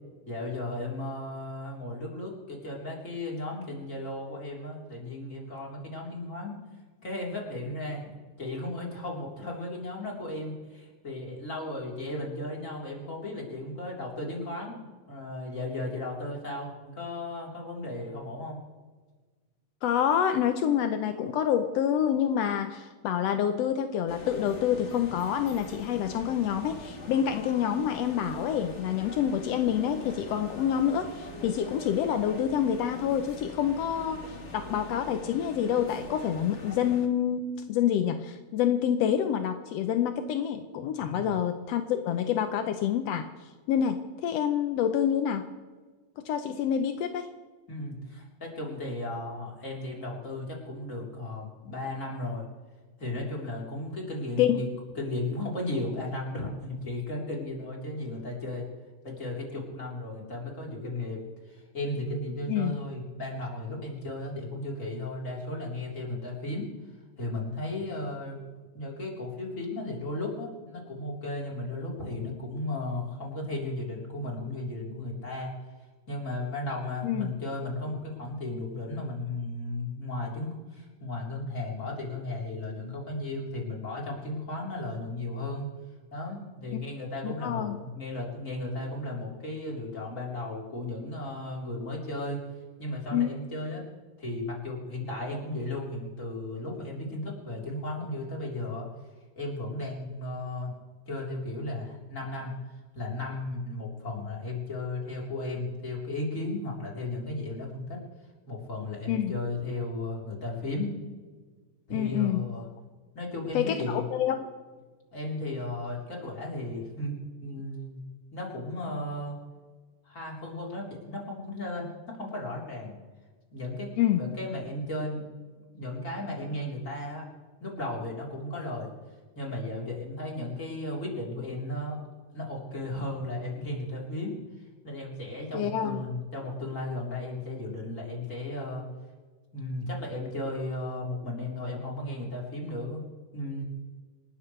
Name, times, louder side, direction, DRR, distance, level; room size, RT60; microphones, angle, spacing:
voice 1, 0.3-6.6 7.0-18.6 41.0-41.4 47.7-52.5 53.0-54.7 55.0-58.6 59.0-66.7 67.2-68.4 68.7-75.5 76.1-85.7 86.1-92.4 92.8-93.9 94.2-98.9 99.4-100.7 101.1-102.6 102.9-108.0 108.5-110.9 111.9-112.6 113.1-114.1 115.1-118.0 118.3-119.4 120.0-123.0 123.5-125.2 125.7-127.2 127.6-128.9 129.3-132.0 132.3-134.3 134.8-138.8 139.5-143.0 143.3-143.6, left 2 dB, 20° left, -3 dB, 3.9 m, -35 dB
voice 2, 19.8-43.3 43.7-45.5 46.2-47.3 54.4-54.6 62.5-62.7 77.0-77.3 87.2-87.8 93.1-93.4 109.1-109.3 111.9-112.4 113.5-114.4 124.0-124.2 135.5-136.0, left 9 dB, 80° left, 8 dB, 1.5 m, -27 dB
sound 1, 24.1-37.1, left 2 dB, 50° left, 0.8 m, -43 dB
28.0 x 13.0 x 3.3 m, 1.4 s
omnidirectional pair, 3.9 m